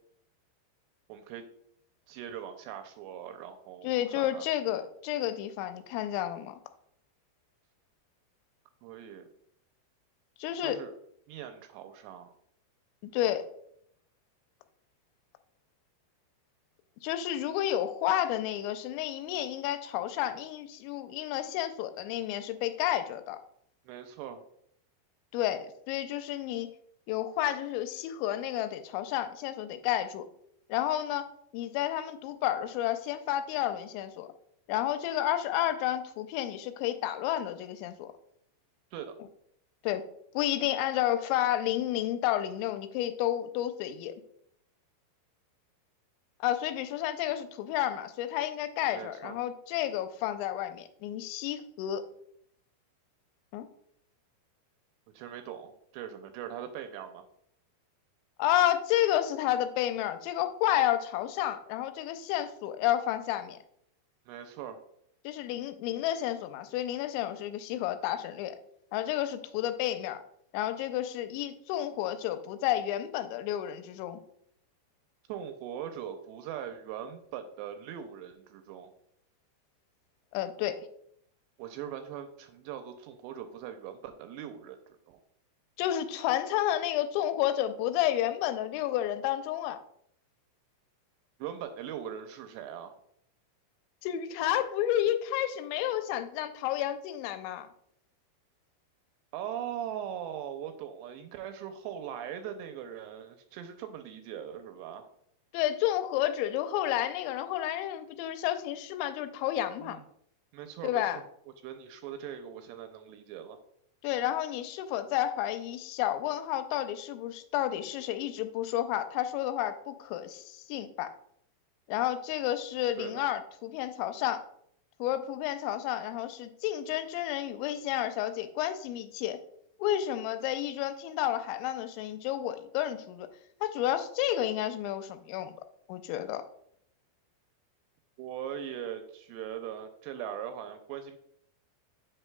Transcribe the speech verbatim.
我们可以接着往下说，然后对，就是这个这个地方，你看见了吗？可以，就是、就是面朝上。对，就是如果有画的那个是那一面应该朝上，印入印了线索的那面是被盖着的。没错。对，所以就是你有画，就是有西河那个得朝上，线索得盖住。然后呢，你在他们读本的时候要先发第二轮线索，然后这个二十二张图片你是可以打乱的这个线索。对的。对。不一定按照发零零到零六，你可以都都随意啊。所以比如说像这个是图片嘛，所以它应该盖着，然后这个放在外面。临西河，嗯，我其实没懂这是什么，这是它的背面吗？啊，这个是它的背面，这个画要朝上，然后这个线索要放下面。没错。这是零零的线索嘛，所以零的线索是一个西河大省略。然后这个是图的背面，然后这个是一纵火者不在原本的六人之中。纵火者不在原本的六人之中。呃，对。我其实完全什么叫做纵火者不在原本的六人之中？就是船舱的那个纵火者不在原本的六个人当中啊。原本的六个人是谁啊？警察不是一开始没有想让陶阳进来吗？哦，我懂了，应该是后来的那个人，这是这么理解的，是吧？对，纵火者就后来那个人，后来那个人不就是萧琴师吗？就是陶阳嘛，没错，对吧？我觉得你说的这个，我现在能理解了。对，然后你是否在怀疑小问号到底是不是到底是谁一直不说话？他说的话不可信吧？然后这个是零二图片朝上。图二图片朝上，然后是竞争真人与魏仙儿小姐关系密切。为什么在亦庄听到了海浪的声音，只有我一个人出嘴？它主要是这个应该是没有什么用的，我觉得。我也觉得这俩人好像关系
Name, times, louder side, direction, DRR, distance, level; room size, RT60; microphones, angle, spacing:
voice 1, 1.1-1.4 2.1-4.5 8.8-9.3 10.6-10.9 11.3-12.3 23.9-24.4 38.9-39.1 48.9-49.4 55.1-57.3 64.3-64.8 75.3-78.9 81.6-85.2 91.4-93.0 99.3-105.1 109.8-110.0 110.5-111.2 111.6-113.6 123.0-123.2 138.2-141.2, right 9 dB, 85° right, 7 dB, 2.5 m, -41 dB
voice 2, 3.8-6.6 10.4-10.8 13.1-13.4 17.0-23.4 25.3-26.7 27.1-30.3 30.7-31.3 31.5-34.3 34.7-38.1 39.8-40.0 40.3-44.1 46.4-52.0 53.5-53.7 58.4-63.6 65.2-68.6 68.9-70.2 70.5-74.2 80.3-80.8 85.8-89.8 94.0-97.7 105.5-110.0 110.8-111.2 114.0-121.1 121.9-124.4 125.0-129.4 129.8-133.3 133.6-135.5 135.9-136.4, left 12 dB, 90° left, 10 dB, 2.9 m, -31 dB
7.8 x 6.1 x 2.2 m, 0.69 s
omnidirectional pair, 5.1 m